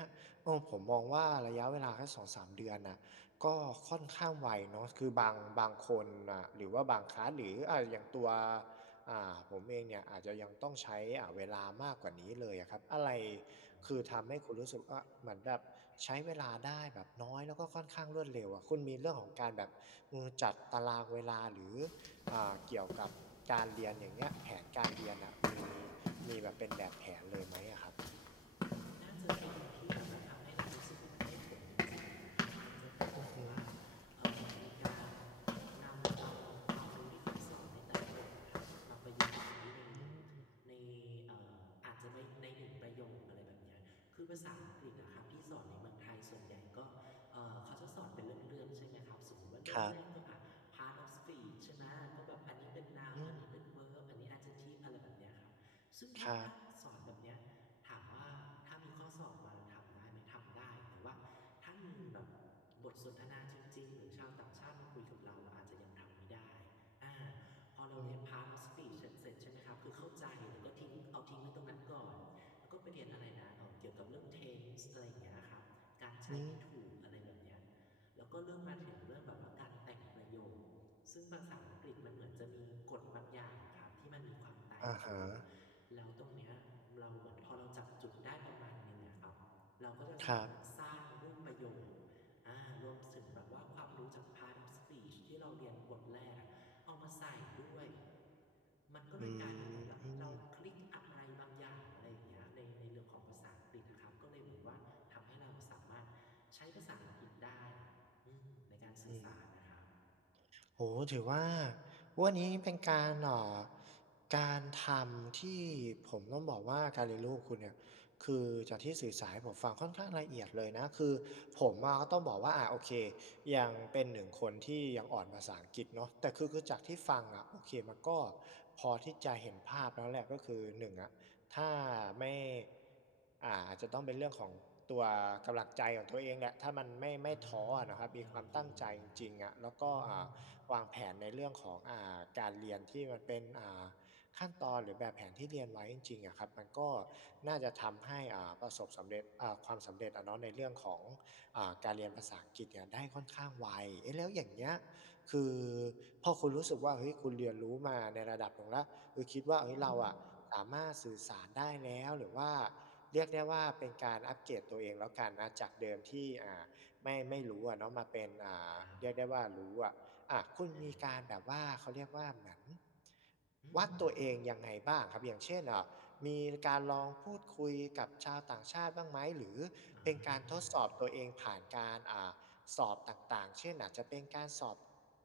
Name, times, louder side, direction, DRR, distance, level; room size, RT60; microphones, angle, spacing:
voice 1, 0.0-15.6 16.0-23.1 23.5-27.9 33.2-33.6 39.9-40.5 49.7-49.9 53.1-53.4 56.2-56.5 68.0-68.2 76.3-76.6 84.8-85.4 90.2-90.5 99.2-100.3 109.1-109.2 110.5-114.0 114.3-132.7 133.4-134.6 134.9-158.9 159.2-160.1 160.5-162.7 163.1-169.9 170.3-172.8 173.7-175.9 176.2-184.8, right 4 dB, 35° right, 16 dB, 0.5 m, -42 dB
sound 1, 21.8-39.5, left 1 dB, 20° left, 1.7 m, -46 dB
voice 2, 28.6-35.3 35.7-62.3 62.8-75.6 76.0-80.6 81.0-89.4 89.8-98.0 98.9-107.8 108.2-109.9 137.3-137.8 138.1-139.2 139.8-140.4 159.6-159.9 168.7-169.0 170.7-171.0 173.6-174.0 179.9-180.7, left 1 dB, 80° left, -2 dB, 4.0 m, -55 dB
27.5 x 23.0 x 7.4 m, 2.8 s
head